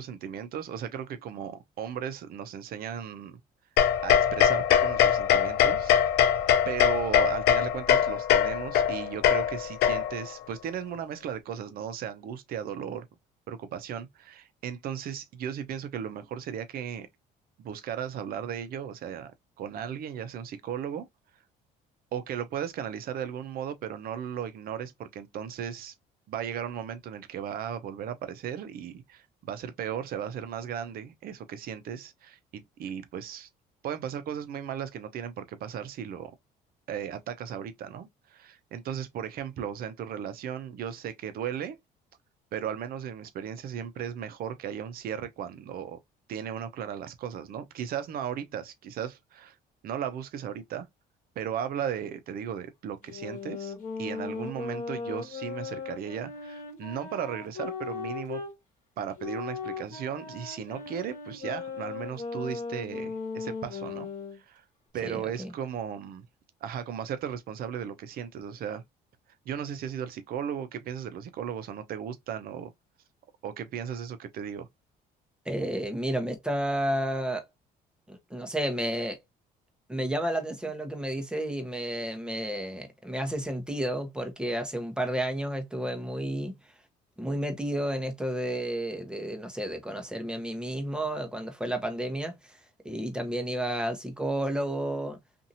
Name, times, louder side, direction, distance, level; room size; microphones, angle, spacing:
voice 1, 0.0-3.4 4.0-6.0 6.7-13.1 13.5-17.1 17.6-19.3 19.6-21.1 22.1-25.9 26.3-33.5 33.8-36.3 36.9-41.8 42.5-46.0 46.3-49.5 49.8-50.9 51.4-58.4 59.0-64.1 64.4-64.6 64.9-66.2 66.6-68.8 69.5-72.7 73.4-74.7, right 8 dB, 60° right, 0.6 m, -36 dB
sound 1, 3.8-10.3, left 9 dB, 80° left, 0.5 m, -23 dB
sound 2, 53.1-58.6 59.2-64.4, left 5 dB, 50° left, 1.2 m, -37 dB
voice 2, 65.0-65.5 75.5-77.4 78.1-79.2 79.9-86.5 87.2-92.6 92.8-95.2, right 1 dB, 5° right, 0.8 m, -31 dB
2.7 x 2.5 x 2.6 m
cardioid pair, 110°, 17 cm